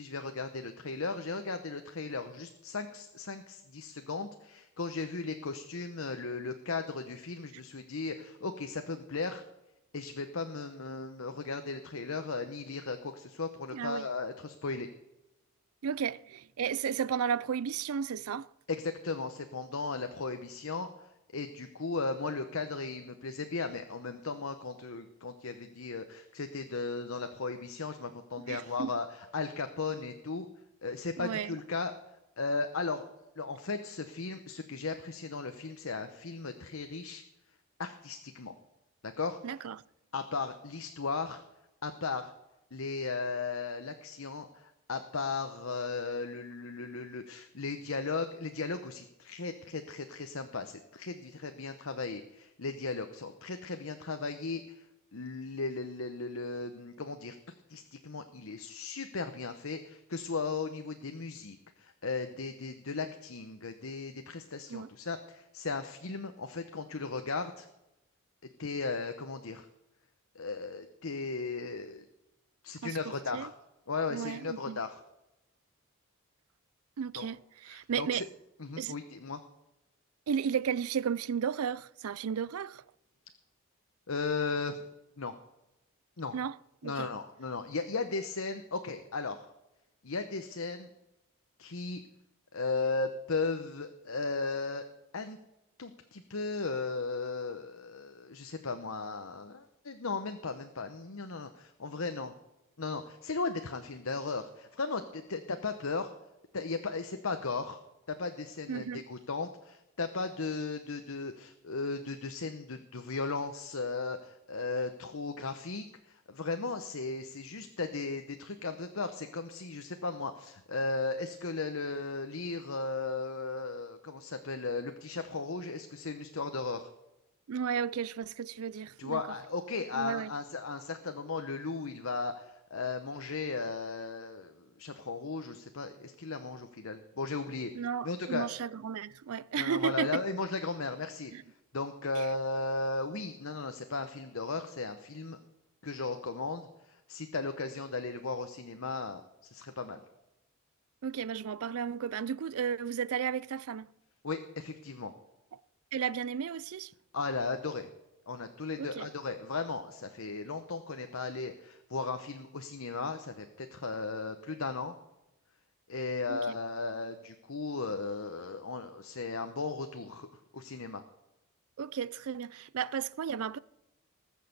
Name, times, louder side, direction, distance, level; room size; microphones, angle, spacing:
voice 1, 0.0-9.4 9.9-14.9 18.7-29.1 29.3-30.5 30.8-31.9 32.4-33.0 33.4-37.2 37.8-38.5 39.0-39.4 40.1-41.4 41.8-42.3 42.7-54.8 55.1-57.4 57.7-67.7 68.6-69.7 70.3-72.0 72.6-73.5 73.9-75.0 77.1-77.3 77.7-78.1 78.6-79.4 84.1-84.9 85.2-85.3 86.2-86.3 86.8-89.5 90.0-90.9 91.6-92.0 92.5-94.9 95.1-95.4 95.8-102.3 102.8-106.1 106.5-107.8 108.1-126.9 129.0-137.7 138.0-138.5 139.6-141.3 141.7-145.4 145.8-150.0 154.2-155.1 157.1-157.9 158.3-165.0 165.9-171.0, left 4 dB, 75° left, 1.0 m, -36 dB
voice 2, 13.7-14.1 15.8-18.5 28.5-28.9 31.2-31.6 39.4-39.8 64.7-64.9 72.8-73.5 74.1-74.8 77.0-78.3 78.8-78.9 80.3-82.8 86.3-86.6 86.8-87.1 108.7-109.1 127.5-129.2 129.9-130.3 137.7-140.2 141.3-141.4 142.2-142.3 151.0-153.9 155.5-155.6 155.9-156.9 158.8-159.1 166.3-166.6 171.8-173.6, right 7 dB, 85° right, 0.4 m, -34 dB
19.5 x 6.6 x 8.1 m
head